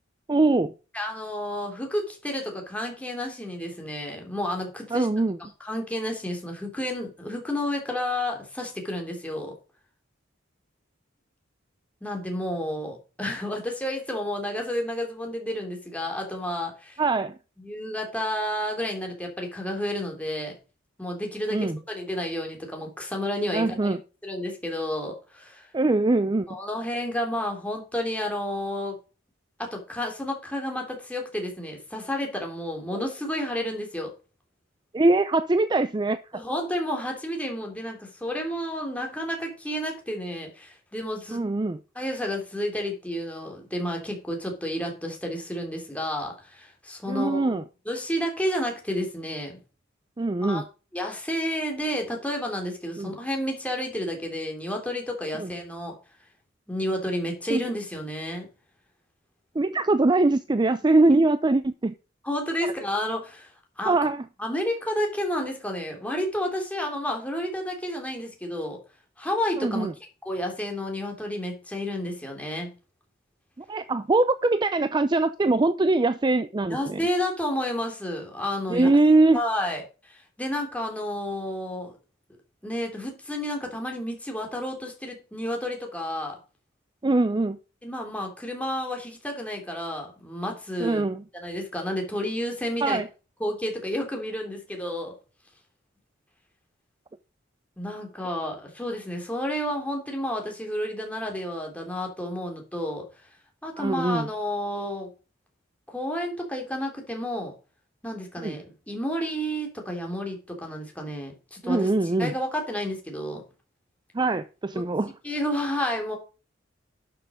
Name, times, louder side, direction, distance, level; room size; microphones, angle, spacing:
voice 1, 0.3-0.7 4.9-5.4 17.0-17.4 21.5-21.8 23.5-24.0 25.7-26.5 32.9-33.1 34.9-36.2 41.3-41.8 47.1-47.6 50.2-50.6 53.0-53.1 55.4-55.5 57.5-57.6 59.5-61.9 62.6-62.7 63.9-64.2 69.6-69.9 73.7-77.0 78.7-79.4 87.0-87.6 90.8-91.2 92.8-93.1 103.8-104.3 108.4-108.5 111.6-112.3 114.1-115.1, right 2 dB, 25° right, 0.5 m, -22 dB
voice 2, 0.9-5.1 5.4-9.5 12.0-17.0 17.6-20.5 21.0-24.0 24.2-25.7 26.5-29.0 29.6-34.1 36.3-41.4 41.9-49.6 50.4-50.6 50.9-55.9 56.7-58.5 61.1-61.2 62.2-63.9 64.4-68.8 69.2-69.9 70.2-72.7 76.7-78.9 79.3-81.9 82.6-86.4 87.8-91.0 91.3-93.0 93.4-95.1 97.8-103.1 103.6-105.1 105.9-107.5 108.0-111.9 112.2-113.4 114.7-114.8 115.2-116.2, left 1 dB, 5° left, 3.4 m, -31 dB
12.0 x 6.6 x 5.1 m
head